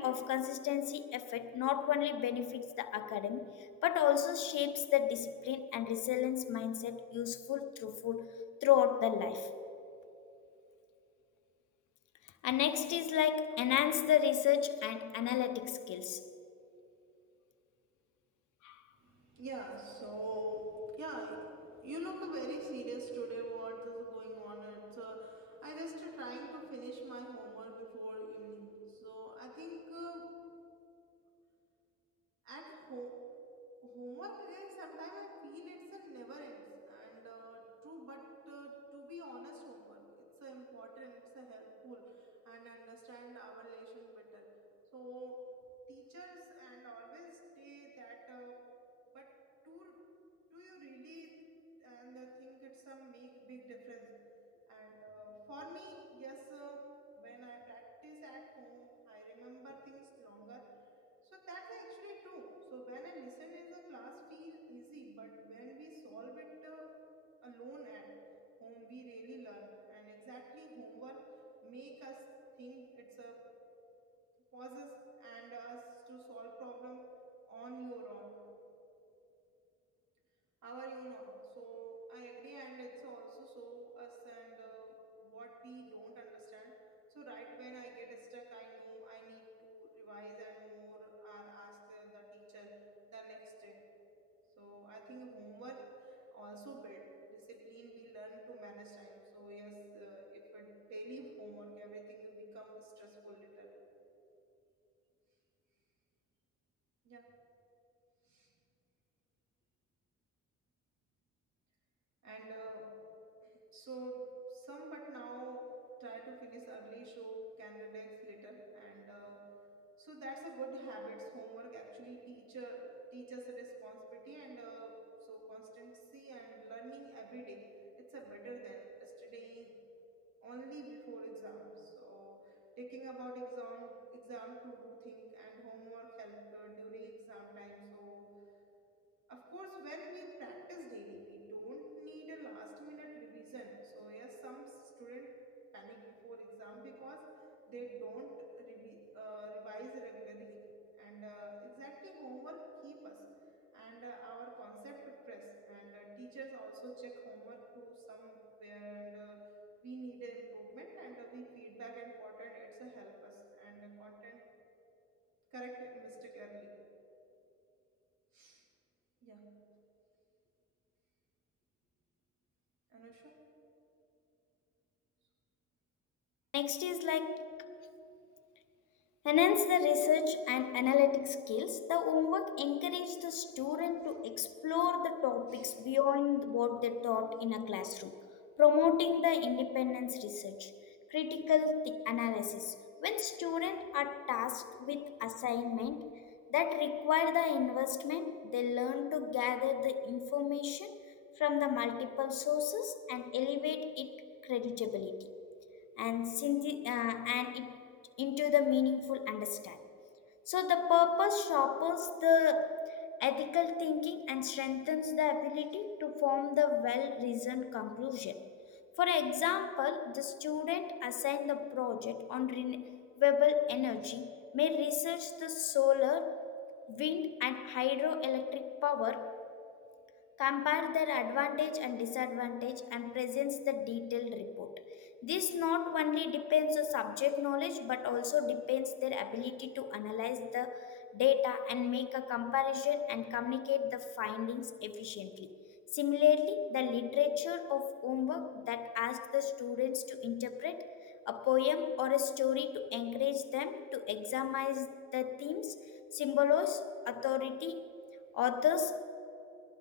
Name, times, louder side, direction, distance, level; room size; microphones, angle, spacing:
voice 1, 0.0-8.3 8.6-9.5 12.4-16.2 18.6-18.8 176.5-177.5 179.2-188.1 188.6-190.7 191.1-192.7 193.0-196.2 196.5-200.9 201.4-204.1 204.4-205.3 206.0-207.8 208.2-209.8 210.5-218.4 219.0-226.5 226.9-229.4 230.4-234.7 235.2-245.5 245.9-250.9 251.3-255.8 256.1-257.8 258.3-259.0, left 10 dB, 80° left, 0.9 m, -32 dB
voice 2, 19.0-30.3 32.4-33.2 33.8-44.5 44.9-45.4 45.9-48.6 49.1-49.3 49.6-50.0 50.5-51.4 51.8-54.2 54.7-56.9 57.2-60.7 61.3-66.9 67.4-68.2 68.6-71.2 71.6-72.2 72.6-73.4 74.5-77.1 77.5-78.4 80.6-86.7 87.1-92.8 93.1-93.8 94.6-103.7 107.0-107.3 108.3-108.5 112.2-112.9 113.4-119.5 120.0-125.0 125.3-127.7 128.0-129.8 130.4-138.3 139.3-145.3 145.7-147.3 147.7-150.6 151.0-153.2 153.7-159.5 159.8-164.4 165.5-166.8 168.3-168.6 169.2-169.6 172.9-173.4 183.6-183.8 184.0-184.2 184.7-184.8 185.5-185.8 193.5-193.6 194.8-195.3 200.9-201.0 202.5-202.6 215.6-215.7, right 2 dB, 65° right, 3.0 m, -48 dB
21.5 x 17.0 x 3.9 m
cardioid pair, 90°, 30 cm